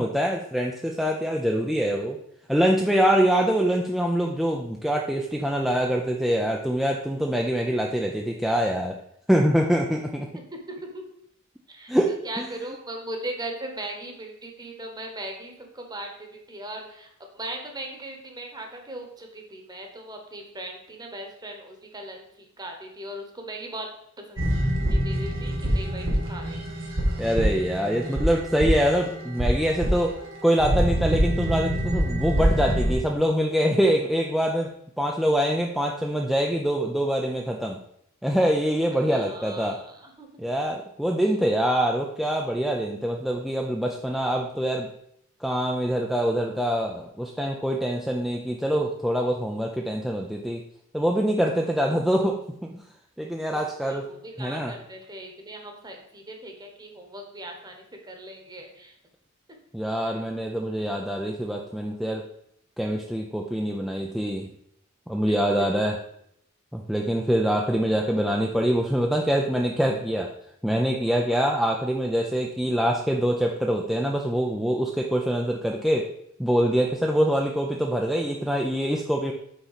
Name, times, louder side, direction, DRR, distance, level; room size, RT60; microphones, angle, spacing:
voice 1, 0.0-2.2 2.5-9.0 9.3-10.3 11.9-12.5 27.2-30.2 30.4-37.8 38.2-39.8 40.4-44.9 45.4-50.6 50.9-52.8 53.2-54.1 54.4-54.7 59.7-62.2 62.8-64.5 65.1-66.0 66.7-70.3 70.6-76.1 76.4-79.3, equal, ahead, 0 dB, 0.4 m, -24 dB
voice 2, 10.5-11.0 11.7-22.2 22.6-23.9 24.3-24.4 24.9-26.6 39.1-40.3 53.5-58.9 60.0-60.2 71.5-71.6, right 1 dB, 20° right, 3 dB, 1.1 m, -38 dB
sound 1, 24.4-32.9, equal, 70° right, 1.9 m, -25 dB
5.6 x 4.2 x 5.7 m, 0.73 s
head